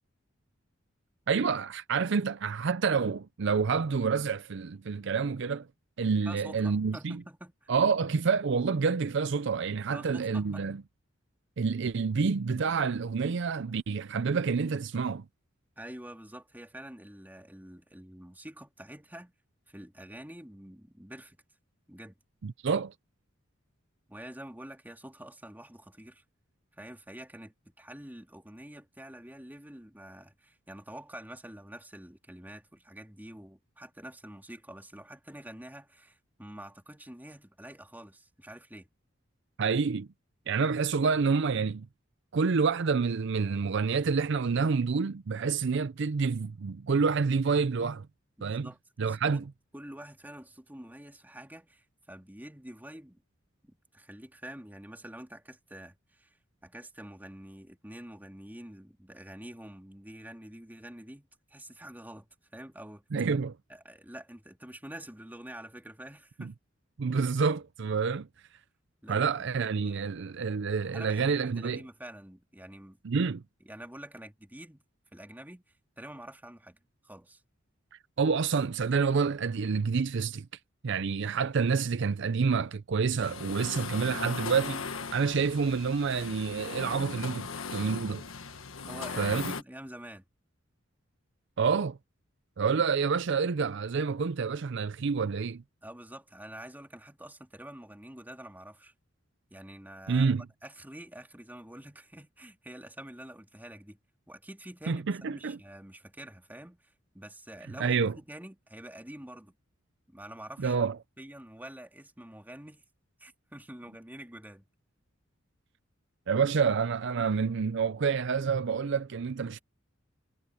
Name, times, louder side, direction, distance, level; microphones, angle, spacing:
voice 1, 1.3-5.7 6.0-7.2 7.7-10.8 11.6-15.2 22.4-22.9 39.6-40.1 40.5-41.9 42.3-48.1 48.4-48.7 49.0-49.4 63.1-63.5 67.0-68.3 69.1-71.8 73.0-73.4 78.2-80.5 80.8-84.8 85.1-88.2 89.2-89.5 91.6-92.0 92.6-95.6 100.1-100.5 104.9-105.6 107.8-108.1 110.6-111.0 116.3-119.6, right 5 dB, 60° right, 0.5 m, -28 dB
voice 2, 6.2-7.7 9.9-10.7 15.8-19.3 19.7-21.4 21.9-22.2 24.1-26.2 26.7-38.9 48.4-53.2 53.6-56.4 56.6-62.3 62.5-63.0 63.7-66.6 69.0-70.2 70.9-73.0 73.6-74.8 75.1-75.6 76.0-77.4 88.9-90.2 95.8-98.9 99.5-100.3 100.6-104.0 104.3-109.5 110.1-110.8 111.2-112.8 113.2-114.6, right 1 dB, 10° right, 3.0 m, -47 dB
sound 1, 83.2-89.6, left 5 dB, 85° left, 1.4 m, -38 dB
head